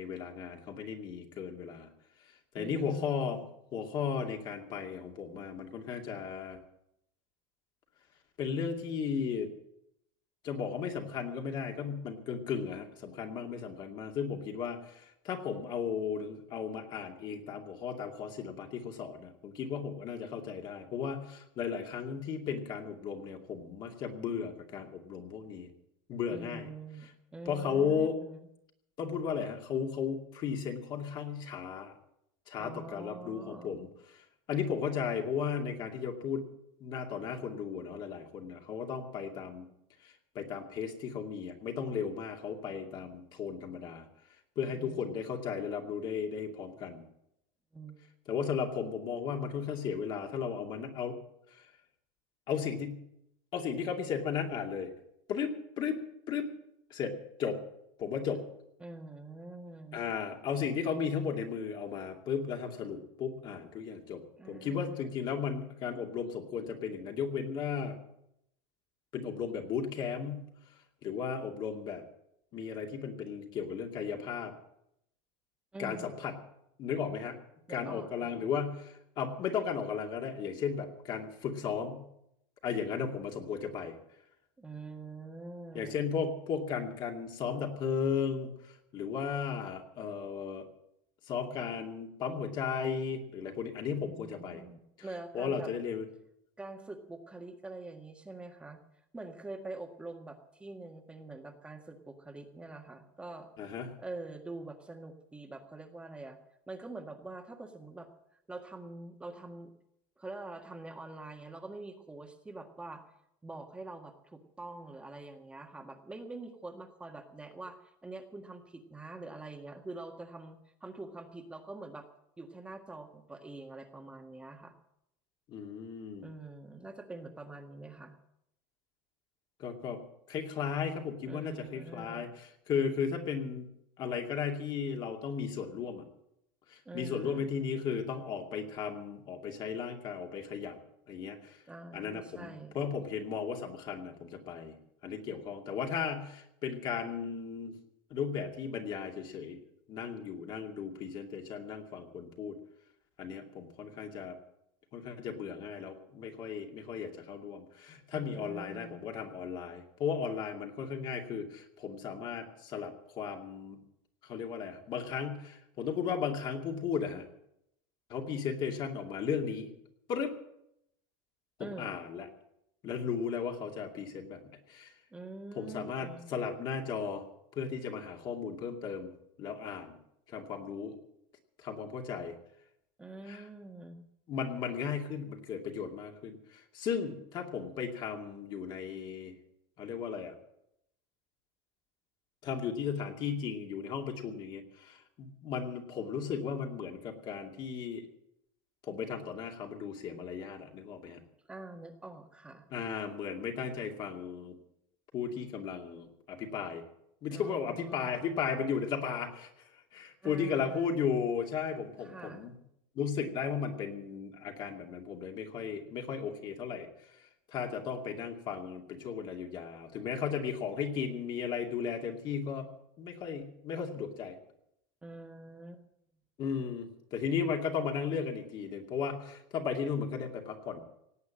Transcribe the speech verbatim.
เวลางานเขาไม่ได้มีเกินเวลาแต่นี่หัวข้อหัวข้อในการไปของผมมามันค่อนข้างจะเป็นเรื่องที่จะบอกว่าไม่สำคัญก็ไม่ได้ก็มันกึ่งกึ่งอะฮะสำคัญบ้างไม่สำคัญมากซึ่งผมคิดว่าถ้าผมเอาเอามาอ่านเองตามหัวข้อตามคอร์สศิลปะที่เขาสอนนะผมคิดว่าผมก็น่าจะเข้าใจได้เพราะว่าหลายๆครั้งที่เป็นการอบรมเนี่ยผมมักจะเบื่อกับการอบรมพวกนี้เบื่ออืง่ายมอืเพราะเขามต้องพูดว่าอะไรฮะเขาเขาพรีเซนต์ค่อนข้างช้าช้าอ๋อต่อการรับรู้ของผมอันนี้ผมเข้าใจเพราะว่าในการที่จะพูดหน้าต่อหน้าคนดูอะเนาะหลายๆคนนะเขาก็ต้องไปตามไปตามเพสที่เขามีอะไม่ต้องเร็วมากเขาไปตามโทนธรรมดาเพื่อให้ทุกคนได้เข้าใจและรับรู้ได้ได้พร้อมกัน อืมแต่ว่าสำหรับผมผมมองว่ามันค่อนข้างเสียเวลาถ้าเราเอามานั่งเอาเอาสิ่งที่เอาสิ่งที่เขาพิเศษมานั่งอ่านเลยปรึ๊บปรึ๊บปรึ๊บเสร็จจบผมว่าจบอือ่ามเอาสิ่งที่เขามีทั้งหมดในมือเอามาปุ๊บแล้วทำสรุปปุ๊บอ่านทุกอย่างจบอืผมคิดว่าจริงๆแล้วมันการอบรมสมควรจะเป็นอย่างนั้นยกเว้นว่าเป็นอบรมแบบบูตแคมป์หรือว่าอบรมแบบมีอะไรที่มันเป็นเกี่ยวกับเรื่องกายภาพ อืมการสัมผัสนึกออกไหมฮะการออกนึกออกกำลังหรือว่าอ่าไม่ต้องการออกกำลังก็ได้อย่างเช่นแบบการฝึกซ้อมอ่าอย่างนั้นนะผมมาสมควรจะไปอือย่างเช่นมพวกพวกการการซ้อมดับเพลิงหรือว่าเอ่อซ้อมการปั๊มหัวใจหรืออะไรพวกนี้อันนี้ผมควรจะไปอืมเหมือนเพราะว่าเราการแบบจะได้เรียนการฝึกบุคลิกอะไรอย่างนี้ใช่ไหมคะเหมือนเคยไปอบรมแบบที่หนึ่งเป็นเหมือนแบบการฝึกบุคลิกเนี่ยแหละค่ะก็อะฮะเออดูแบบสนุกดีแบบเขาเรียกว่าอะไรอะมันก็เหมือนแบบว่าถ้าเกิดสมมุติแบบเราทำเราทำเขาเรียกว่าอะไรเราทำในออนไลน์เงี้ยเราก็ไม่มีโคชที่แบบว่าบอกให้เราแบบถูกต้องหรืออะไรอย่างเงี้ยค่ะแบบไม่ไม่มีโคชมาคอยแบบแนะว่าอันเนี้ยคุณทำผิดนะหรืออะไรอย่างเงี้ยคือเราจะทำทำถูกทำผิดเราก็เหมือนแบบอยู่แค่หน้าจอของตัวเองอะไรประมาณเนี้ยค่ะอืมอืมน่าจะเป็นเหมือนประมาณนี้ไหมคะก็ก็คล้ายๆครับผมคิดอืว่าน่าจะคล้ายมๆคือคือถ้าเป็นอะไรก็ได้ที่เราต้องมีส่วนร่วมอะ อืมีส่วนร่วมในที่นี้มคือต้องออกไปทำออกไปใช้ร่างกายออกไปขยับอย่างเงี้ยอาอันนั้นน่ะผมใช่เพราะผมเห็นมองว่าสำคัญน่ะผมจะไปอันนี้เกี่ยวข้องแต่ว่าถ้าเป็นการรูปแบบที่บรรยายเฉยๆนั่งอยู่นั่งดู presentation นั่งฟังคนพูดอันเนี้ยผมค่อนข้างจะค่อนข้างจะเบื่อง่ายแล้วไม่ค่อยไม่ค่อยอยากจะเข้าร่วมถ้ามีออนไลน์ได้ผมก็ทำออนไลน์เพราะว่าออนไลน์มันค่อนข้างง่ายคือผมสามารถสลับความเขาเรียกว่าอะไรอะบางครั้ง ผมต้องพูดว่าบางครั้งผู้พูดอะฮะเขาพรีเซนเทชันออกมาเรื่องนี้ปึ๊บผอืมอ่ามนแล้วแล้วรู้แล้วว่าเขาจะพรีเซนต์แบบไหนอืผมสามารถสมลับหน้าจอเพื่อที่จะมาหาข้อมูลเพิ่มเติมแล้วอ่านทำความรู้ทำความเข้าใจอืมมันมันง่ายขึ้นมันเกิดประโยชน์มากขึ้นซึ่งถ้าผมไปทำอยู่ในเขาเรียกว่าอะไรอะ ทำอยู่ที่สถานที่จริงอยู่ในห้องประชุมอย่างเงี้ยมันผมรู้สึกว่ามันเหมือนกับการที่ผมไปทำต่อหน้าเขามันดูเสียมารยาทอะนึกออกไหมครับอานึกออกค่ะอ่าเหมือนไม่ตั้งใจฟังผู้ที่กำลังอภิปรายไม่อ๋ใช่ว่าอภิปรายออภิปรายมันอยู่ในสภาอผู้ที่กำลังพูดาอยู่ใช่ผมผมผค่ะมรู้สึกได้ว่ามันเป็นอาการแบบนั้นผมเลยไม่ค่อยไม่ค่อยโอเคเท่าไรถ้าจะต้องไปนั่งฟังเป็นช่วงเวลายาวๆถึงแม้เขาจะมีของให้กินมีอะไรดูแลเต็มที่ก็ไม่ค่อยไม่ค่อยสะดวกใจ อืมอืมแต่ทีนี้มันก็ต้องมานั่งเลือกกันอีกทีหนึ่งเพราะว่าถ้าไปที่นู่นมันก็ได้ไปพักผ่อน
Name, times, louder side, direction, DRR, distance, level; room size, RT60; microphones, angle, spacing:
voice 1, 0.0-1.9 2.5-3.4 3.7-6.6 8.4-9.5 10.4-25.7 26.1-26.7 27.5-28.2 29.0-31.9 32.5-36.5 36.8-39.7 40.0-44.1 44.6-47.1 48.3-51.2 51.5-51.6 52.5-53.0 53.5-54.9 55.3-56.0 56.3-56.5 56.9-57.6 58.0-58.4 59.9-67.9 69.1-70.4 71.0-72.0 72.5-74.5 75.8-76.4 76.8-77.4 77.7-82.0 82.6-84.0 85.7-90.7 91.3-94.6 95.3-96.1 103.6-103.9 125.5-126.3 129.6-130.0 130.3-133.7 134.0-136.1 136.7-140.8 141.1-141.6 141.9-144.8 145.0-147.7 148.1-149.6 149.9-152.6 153.2-154.4 154.9-163.8 164.2-167.3 168.1-169.7 170.1-170.3 171.6-172.3 172.8-174.4 174.7-174.9 175.6-177.3 177.5-179.1 179.4-180.0 180.3-180.9 181.6-182.3 183.3-183.4 184.3-189.3 189.8-190.3 192.4-198.1 198.8-201.2 202.7-204.6 205.1-206.8 207.2-209.5 209.9-212.6 212.9-222.7 223.0-224.4 226.4-230.8, left 6 dB, 40° left, 3 dB, 2.5 m, -35 dB
voice 2, 2.5-3.5 26.3-28.5 32.6-33.8 44.6-45.0 47.7-48.0 58.8-60.0 64.4-65.1 75.7-76.2 77.7-78.4 84.6-86.1 94.0-95.7 96.6-98.8 99.1-103.5 104.0-106.4 106.7-108.1 108.5-109.7 110.2-113.1 113.4-122.1 122.4-124.8 126.2-128.2 131.3-132.3 136.8-137.6 141.7-142.8 158.1-159.1 171.6-172.0 175.1-176.3 183.0-184.1 201.5-202.7 207.3-208.3 210.2-210.9 212.0-212.5 225.0-225.8, right 2 dB, 10° right, 4 dB, 1.7 m, -45 dB
18.0 x 8.6 x 8.6 m, 0.78 s
supercardioid pair, 145°, 11 cm